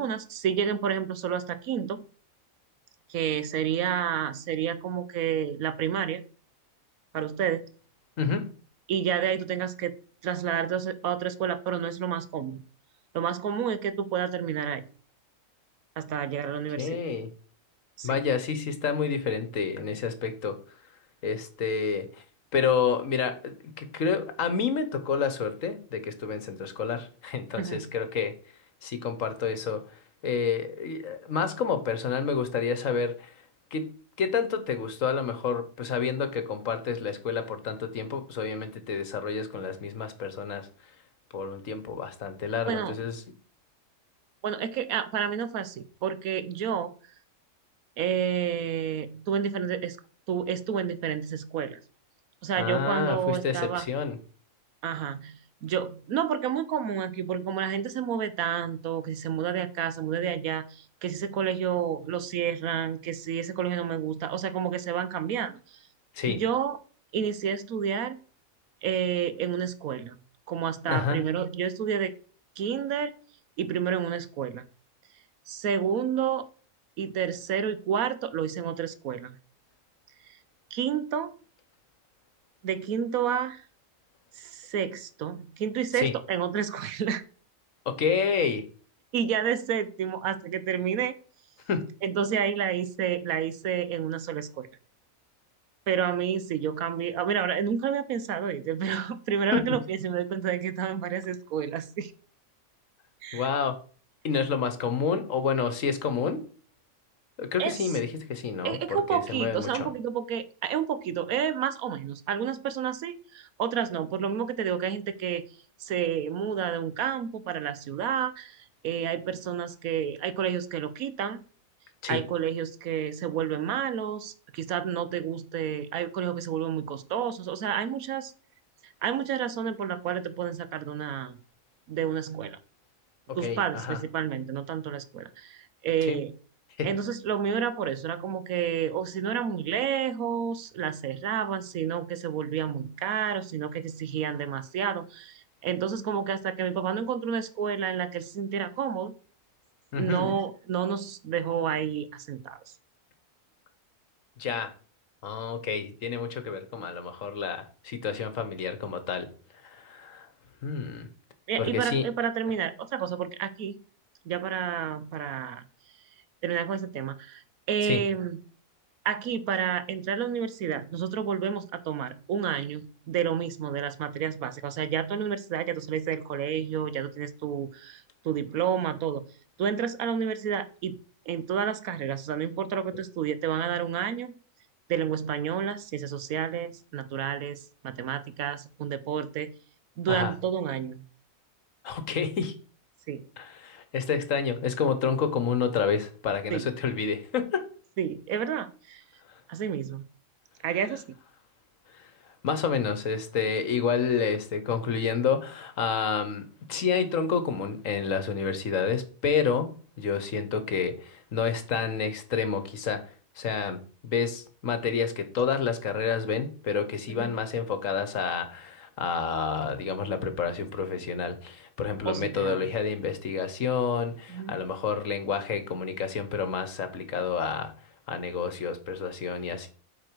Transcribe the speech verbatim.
Unas sí lleguen, por ejemplo, solo hasta quinto, que sería, sería como que la primaria para ustedes, Ujú. y ya de ahí tú tengas que trasladarte a se- a otra escuela, pero no es lo más común. Lo más común es que tú puedas terminar ahí hasta llegar a la universidad. Ok. Sí. Vaya, sí, sí está muy diferente en ese aspecto. Este, pero mira, que creo, a mí me tocó la suerte de que estuve en centro escolar, entonces Ujú. creo que sí comparto eso. Eh, y, eh, más como personal me gustaría saber qué, qué tanto te gustó a lo mejor, pues sabiendo que compartes la escuela por tanto tiempo, pues obviamente te desarrollas con las mismas personas por un tiempo bastante largo. Bueno, Entonces, bueno, es que ah, para mí no fue así, porque yo eh, tuve en diferentes, es- tu- estuve en diferentes escuelas. O sea, yo ah, cuando fuiste estaba, excepción. ajá, yo, no, porque es muy común aquí, porque como la gente se mueve tanto, que si se muda de acá, se muda de allá, que si ese colegio lo cierran, que si ese colegio no me gusta, o sea, como que se van cambiando. Sí. Yo inicié a estudiar eh, en una escuela, como hasta Ajá. primero, yo estudié de kinder y primero en una escuela. Segundo y tercero y cuarto lo hice en otra escuela. Quinto, de quinto a sexto, quinto y sexto Sí. en otra escuela. Ok. Y ya de séptimo hasta que terminé, entonces ahí la hice, la hice en una sola escuela. Pero a mí sí, yo cambié. A ver, ahora nunca había pensado, ¿viste? Pero primera vez que lo pienso me doy cuenta de que estaba en varias escuelas, sí. Wow. ¿Y no es lo más común? O bueno, sí es común. Creo que sí, me Es, dijiste que sí, es, ¿no? es que un Porque se mueve poquito, o sea, un mucho. poquito, porque es un poquito, es más o menos. Algunas personas sí, otras no. Por lo mismo que te digo, que hay gente que se muda de un campo para la ciudad, eh, hay personas que, hay colegios que lo quitan, hay Sí. colegios que se vuelven malos, quizás no te guste, hay colegios que se vuelven muy costosos, o sea, hay muchas, hay muchas razones por las cuales te pueden sacar de una, de una escuela. Ok, Tus padres ajá. principalmente, no tanto la escuela. Sí. Eh, entonces, lo mío era por eso, era como que, o si no era muy lejos, la cerraban, sino que se volvía muy caro, sino que exigían demasiado. Entonces, como que hasta que mi papá no encontró una escuela en la que él se sintiera cómodo, Ujú. no, no nos dejó ahí asentados. Ya. Ah, ok, tiene mucho que ver con a lo mejor la situación familiar como tal. Hmm. Eh, Y Porque para, y sí. para terminar, otra cosa, porque aquí, ya para, para terminar con este tema, eh, Sí. aquí para entrar a la universidad, nosotros volvemos a tomar un año de lo mismo, de las materias básicas. O sea, ya tú en la universidad, ya tú saliste del colegio, ya tú tienes tu, tu diploma, todo. Tú entras a la universidad y en todas las carreras, o sea, no importa lo que tú estudies, te van a dar un año de lengua española, ciencias sociales, naturales, matemáticas, un deporte, durante Ajá. todo un año. Ok. Sí, Está extraño. Es como tronco común otra vez, para que no se sí, te olvide. sí, es verdad, así mismo. Allá es así. Más o menos, este, igual, este, concluyendo, am, sí hay tronco común en las universidades, pero yo siento que no es tan extremo quizá. O sea, ves materias que todas las carreras ven, pero que sí van Ujú. más enfocadas a, a, digamos, la preparación profesional. Por ejemplo, Oh, sí, claro. metodología de investigación, a lo Ujú. mejor lenguaje de comunicación, pero más aplicado a, a negocios, persuasión y así.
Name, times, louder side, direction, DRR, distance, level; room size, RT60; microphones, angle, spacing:
voice 1, 0.0-2.0 3.1-6.2 7.1-7.7 8.9-10.0 10.2-12.6 13.1-14.8 16.0-17.0 18.0-18.2 27.6-27.9 42.6-43.0 44.4-46.9 48.0-50.0 50.3-51.8 52.4-53.9 54.8-65.6 66.3-66.8 67.1-68.2 68.8-70.2 70.5-72.1 72.6-73.1 73.6-74.7 75.5-76.5 77.0-79.4 80.7-81.3 82.6-83.6 84.4-87.2 89.1-91.1 92.0-94.7 95.9-102.1 103.2-103.5 107.6-107.8 108.6-115.4 115.8-121.4 122.1-128.3 129.0-131.4 131.9-132.6 133.4-136.3 136.8-149.1 150.0-152.6 161.5-163.8 164.3-165.6 166.4-167.4 167.7-168.4 169.0-179.2 179.6-181.0 181.3-184.3 184.9-189.5 190.0-191.0 193.1-193.2 196.5-196.7 198.0-199.0 199.5-200.0 200.6-201.1 217.1-217.4 222.0-222.7 224.3-224.7, right 8 dB, 90° right, 13 dB, 1.2 m, -30 dB
voice 2, 8.2-8.5 16.8-17.3 18.0-20.6 21.2-22.1 22.5-28.3 28.8-29.8 30.2-33.3 33.7-33.9 34.2-40.7 41.3-43.2 52.6-54.2 66.2-66.4 70.9-71.2 86.0-86.1 87.9-88.6 91.7-91.8 99.5-99.7 103.3-103.8 104.2-106.4 107.4-109.9 122.0-122.2 133.3-134.0 136.1-136.2 136.8-136.9 149.9-150.4 154.4-154.7 155.2-159.3 159.6-160.3 160.6-161.1 161.6-162.1 167.8-168.0 190.1-190.3 191.8-192.5 193.4-197.6 202.4-206.4 206.7-209.7 210.0-213.0 213.4-213.8 214.0-227.7 228.1-229.7, left 6 dB, 70° left, 10 dB, 1.4 m, -29 dB
8.5 x 4.4 x 4.6 m, 0.40 s
omnidirectional pair, 1.4 m